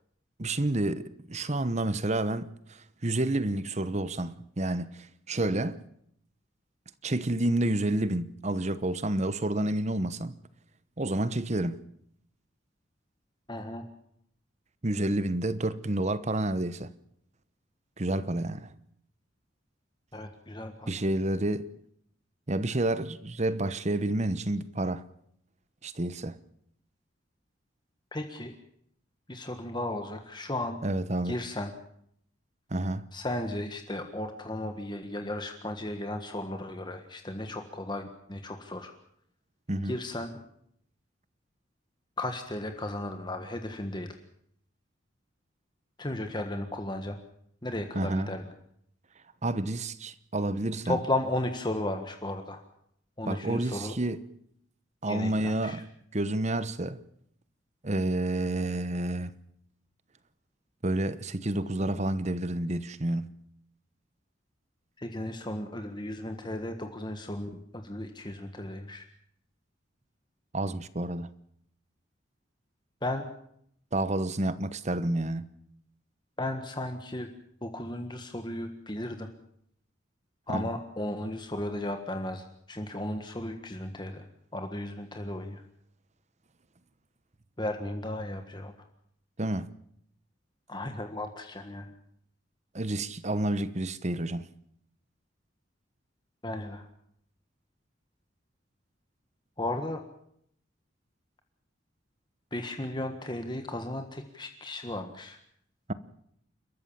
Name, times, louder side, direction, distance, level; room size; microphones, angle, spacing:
voice 1, 0.4-2.5 3.0-4.9 5.3-5.8 7.0-10.4 11.0-11.8 14.8-16.9 18.0-18.7 20.9-21.7 22.5-25.0 25.8-26.4 30.8-31.4 32.7-33.1 39.7-39.9 47.9-48.3 49.4-51.0 53.3-54.2 55.0-55.8 56.1-57.0 57.8-59.3 60.8-63.3 70.5-71.3 73.9-75.5 80.5-80.7 89.4-89.7 92.7-94.5, right 1 dB, 35° right, 1.0 m, -29 dB
voice 2, 13.5-13.9 20.1-21.0 28.1-28.5 29.3-30.8 31.2-31.7 33.1-38.9 39.8-40.3 42.2-44.2 46.0-47.2 47.6-48.5 50.8-52.6 53.2-53.9 55.1-55.8 65.0-69.1 73.0-73.2 76.4-77.3 77.6-79.3 80.5-84.3 84.5-85.6 87.6-88.7 90.7-91.9 96.4-96.9 99.6-100.0 102.5-105.4, left 1 dB, 20° left, 1.6 m, -35 dB
29.5 x 14.0 x 7.4 m
head